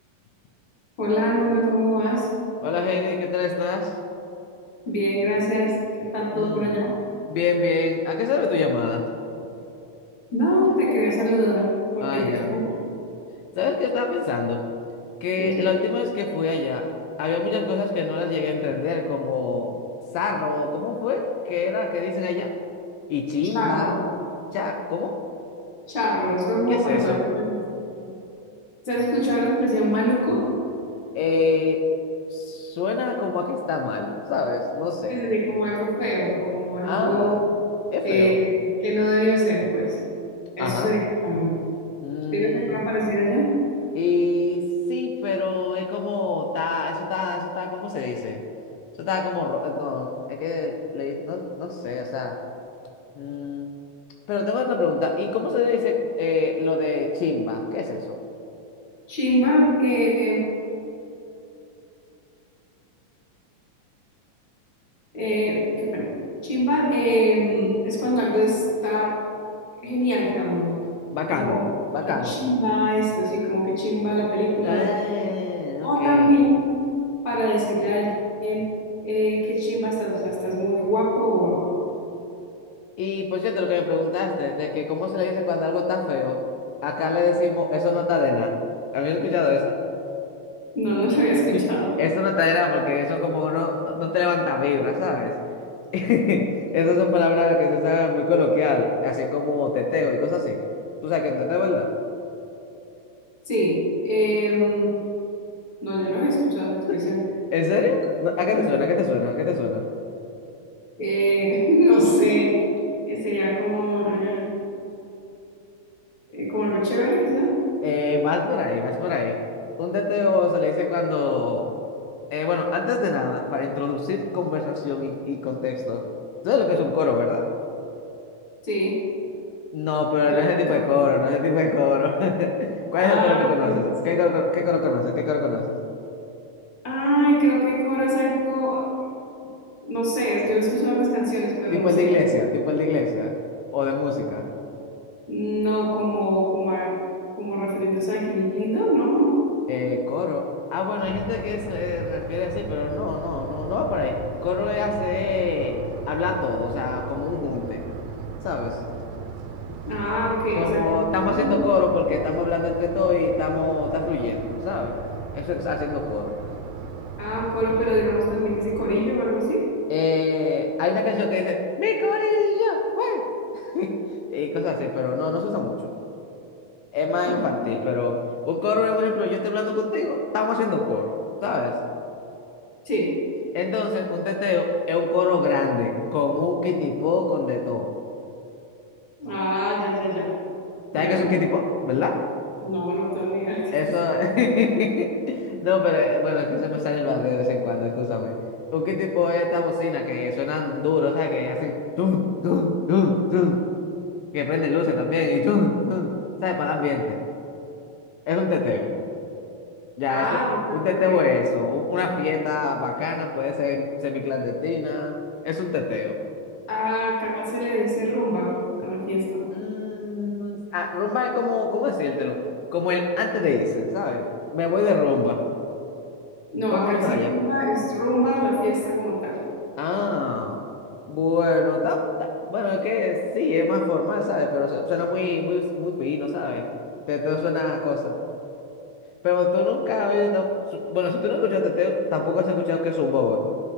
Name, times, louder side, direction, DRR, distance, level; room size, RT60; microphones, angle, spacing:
voice 1, 1.0-2.3 4.9-5.7 6.0-6.9 10.3-11.7 11.9-12.6 15.4-15.7 23.5-24.0 25.9-27.6 28.9-30.4 35.1-37.4 38.0-38.5 38.8-40.0 40.6-41.5 42.3-43.5 59.1-60.4 65.1-66.1 66.4-69.1 69.8-70.7 71.3-71.6 72.2-74.9 75.8-76.6 77.2-78.1 78.4-78.6 79.0-81.7 90.7-91.9 103.5-103.8 104.0-104.9 105.8-107.2 107.7-107.8 108.5-108.6 111.0-112.5 113.0-114.5 116.3-117.5 128.6-128.9 130.2-130.9 132.9-133.9 136.8-139.0 139.8-142.1 145.3-146.9 147.3-149.3 159.9-161.5 167.2-169.6 177.3-177.7 182.8-183.1 189.2-190.3 190.9-191.4 192.6-193.7 210.1-211.2 216.7-218.5 218.8-219.4 226.5-229.3, equal, 40° left, -6 dB, 2.5 m, -23 dB
voice 2, 2.6-3.9 6.3-6.7 7.3-9.0 12.0-12.6 13.6-14.6 15.2-16.9 17.2-19.7 20.1-22.5 23.1-24.0 24.5-25.1 26.7-27.2 31.2-31.8 32.3-35.1 36.8-37.4 37.9-38.4 40.6-40.9 42.0-42.8 44.0-48.4 49.0-52.3 53.2-53.7 54.3-58.2 71.1-71.6 71.9-72.3 74.6-76.3 83.0-86.4 86.8-88.5 88.9-89.7 91.5-91.6 92.0-95.3 95.9-100.6 101.0-101.9 106.9-107.2 107.5-109.8 117.8-119.4 119.8-121.7 122.3-126.0 126.4-127.5 129.7-135.8 141.7-143.3 143.7-144.4 149.7-155.8 156.1-157.8 158.4-158.8 160.5-165.0 165.3-166.3 169.9-173.3 173.5-174.0 174.3-175.8 176.9-181.1 181.4-181.8 183.6-187.9 190.9-192.2 193.7-198.4 198.7-203.6 204.3-206.1 206.4-207.2 208.3-208.9 210.0-210.4 210.7-215.2 215.4-216.2 219.5-222.4 222.7-224.3 224.5-225.4 226.7-227.3 229.8-230.6 231.1-236.7 237.1-238.2 239.2-243.4, left 4 dB, 85° left, 3 dB, 2.3 m, -24 dB
sound 1, 151.0-168.9, right 5 dB, 80° right, 2.1 m, -36 dB
11.0 x 7.7 x 3.1 m, 2.8 s
omnidirectional pair, 4.0 m